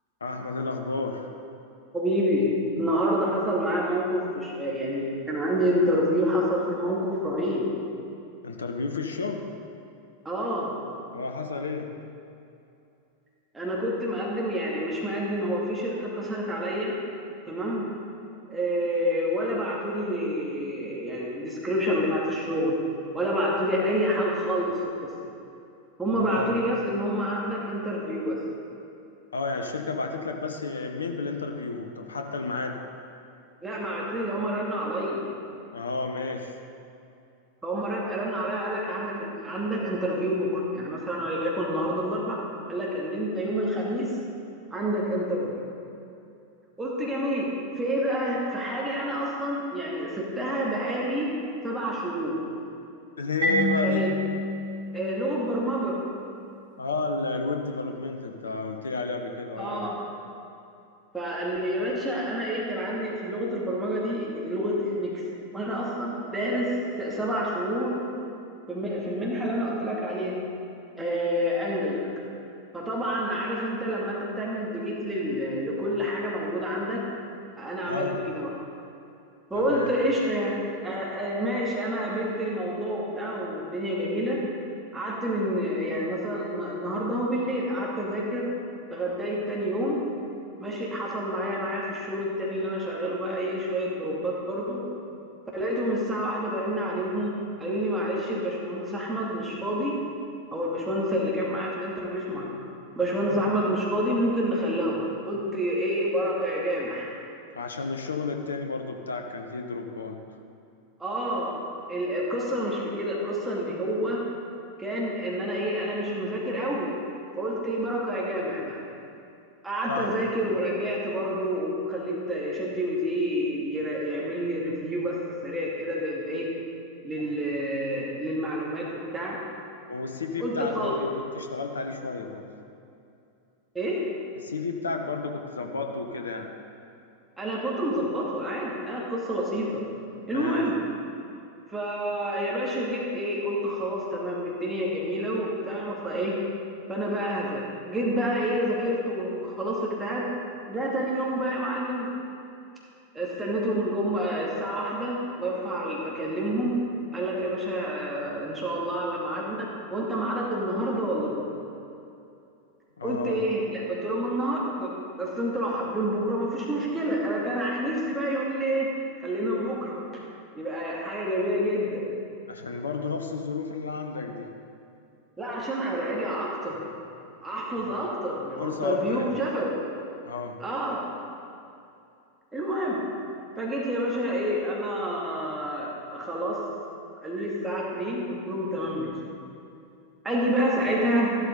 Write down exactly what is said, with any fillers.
احمد، إيه الاخبار؟ حبيبي، النهارده حصل معايا موقف مش يعني كان عندي انترفيو، حصل فيه موقف رهيب. انترفيو في الشغل؟ اه. اه، حصل ايه؟ انا كنت مقدم، يعني مش مقدم، هو في شركه اتصلت عليا. تمام. آه ولا بعتوا لي يعني الديسكريبشن بتاعت الشغل، ولا بعتوا لي اي حاجه خالص في القصه. هم بعتوا لي اه. بس ان هم هاخدك انترفيو بس. اه، يعني الشركه بعتت لك بس ايميل بالانترفيو، طب حتى الميعاد؟ لا، ما بعتوا لي، ده هم رنوا عليا. اه، ماشي. فهم رن رن عليا، قال لك عندك عندك انترفيو بكره، يعني مثلا وليكن النهارده الاربع، قال لك ان انت يوم الخميس عندك انترفيو. قلت جميل، في ايه بقى؟ في حاجه انا اصلا يعني سبتها بقالي سبع شهور. ليه بقى؟ متخيل؟ آه لغه برمجه. اه، ال- الويب ديفلوبمنت انت قلت لي عليه قبل كده، اه. اه. فقال لي يا باشا، انا ايه كان عندي في لغه البرمجه دي لغه انكس، وانا اصلا دارس س- سبع شهور في الم- في المنحه اللي انا قلت لك عليها. آه انجلر. فطبعا عارف انت لما انت بتعمل ديليت لل... لكل حاجه موجوده عندك، انا عملت اه، كده بقى. فقلت تمام. قشطه يعني، آه آه ماشي، انا قابلت الموضوع وبتاع والدنيا جميله. قعدت من يعني مثلا الن- النهارده هو بالليل قعدت اذاكر لغايه تاني يوم. ماشي، حصل معايا معايا في الشغل التاني اللي انا شغاله بقى ايه شويه دروبات برضو. فلقيتهم الساعه واحدة برن عليهم، قالوا لي معلش الباشمهندس احمد مش فاضي. هو الباشمهندس اللي كان معايا في الانترفيو اسمه احمد. باشمهندس احمد مش فاضي، ممكن نخليها بكره. قلت ايه بركه يا جامح. عشان الشغل التاني برضو بتاعك كان فيه دروبات؟ اه. ال- القصه مش في كده، القصه ان هو كان ان انا ايه انا مش مذاكر قوي. فقلت ايه بركه يا جامح بقى. قعدت اه، اذاكر وراجعت برضو، وخليت شات جي بي تي ير- يعمل لي ريفيو بس سريع كده للايه لل للمعلومات وبتاع. والسي في قلت بتاعك خلاص. برضو كنت اشتغلت عليه شويه برضو؟ ايه. السي في بتاعك برضو كنت ظبطته وكده يعني؟ انا كنت مظبطه عادي، اه قصه بسيطه. المهم، ماشي. فيا باشا جيت ايه قلت خلاص تمام الدنيا جميله وبتاع فايه. فانا بقى هذاكر، جيت بقى ايه ذاكرت وخلاص اجتهدت. جه تاني يوم بقى يا معلم، استنيتهم جم الساعه واحدة برفع بكلمهم. قال لك يا باشا، آه، ان شاء الله على ميعادنا، وانت ميعادك النهارده ولا بكره؟ قلت اه، ايه، لا قلت لهم النهارده، بس انتوا لو حابين بكره ما فيش مشكله. انا كان ع- نفسي بقى يقول لي ايه خلينا بكره، يبقى حاجه جميله جدا. عشان برضو نفس الظروف اللي عندك دي. لا، عشان اراجع اكتر، احفظ اكتر، ما هو فرصه اكتر انترفيو يعني. شفوي. اه. اه. المهم، فجيت يا باشا ايه انا خلاص. قالوا لي الساعه اتنين، قلت لهم تمام ماشي. اجي بقى ساعتها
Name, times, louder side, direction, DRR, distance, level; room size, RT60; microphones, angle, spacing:
voice 1, 0.2-1.3 8.4-9.5 11.1-11.9 26.1-26.5 29.3-32.8 35.7-36.6 53.2-54.1 56.8-59.8 77.9-78.2 79.5-79.9 103.4-103.5 107.5-110.2 119.9-120.2 127.2-127.4 129.9-132.5 134.4-136.5 140.3-140.7 163.0-163.4 172.5-174.5 177.7-177.9 178.6-179.4 180.2-180.6, left 4 dB, 70° left, 5 dB, 0.9 m, -32 dB
voice 2, 1.9-7.7 10.2-10.8 13.5-16.9 17.5-17.9 18.5-22.8 23.1-25.1 26.0-28.4 33.6-35.2 37.6-42.4 42.7-44.2 44.7-45.5 46.8-51.3 51.6-52.4 53.8-54.1 54.9-56.0 59.6-60.0 61.1-65.2 65.5-68.0 68.7-70.4 71.0-72.1 72.7-77.0 77.6-78.5 79.5-84.4 84.9-88.5 88.9-90.1 90.6-94.8 95.5-97.3 97.6-100.0 100.5-102.5 103.0-107.1 111.0-111.6 111.9-114.3 114.8-116.9 117.4-118.8 119.6-126.5 127.0-129.4 130.4-130.9 133.7-134.0 137.4-139.8 140.3-140.8 141.7-146.4 146.9-150.2 150.7-152.1 153.1-156.7 157.1-161.4 163.0-164.9 165.2-168.9 169.2-169.9 170.5-172.0 175.4-176.8 177.4-179.7 180.6-181.1 182.5-183.0 183.6-186.6 187.2-189.1 190.2-191.3, equal, 10° right, -5 dB, 2.4 m, -28 dB
Marimba xylophone, 53.4-56.1, equal, 55° right, 3.5 m, -29 dB
13.5 x 12.5 x 3.9 m, 2.6 s
figure-of-eight pair, 90°, 0 cm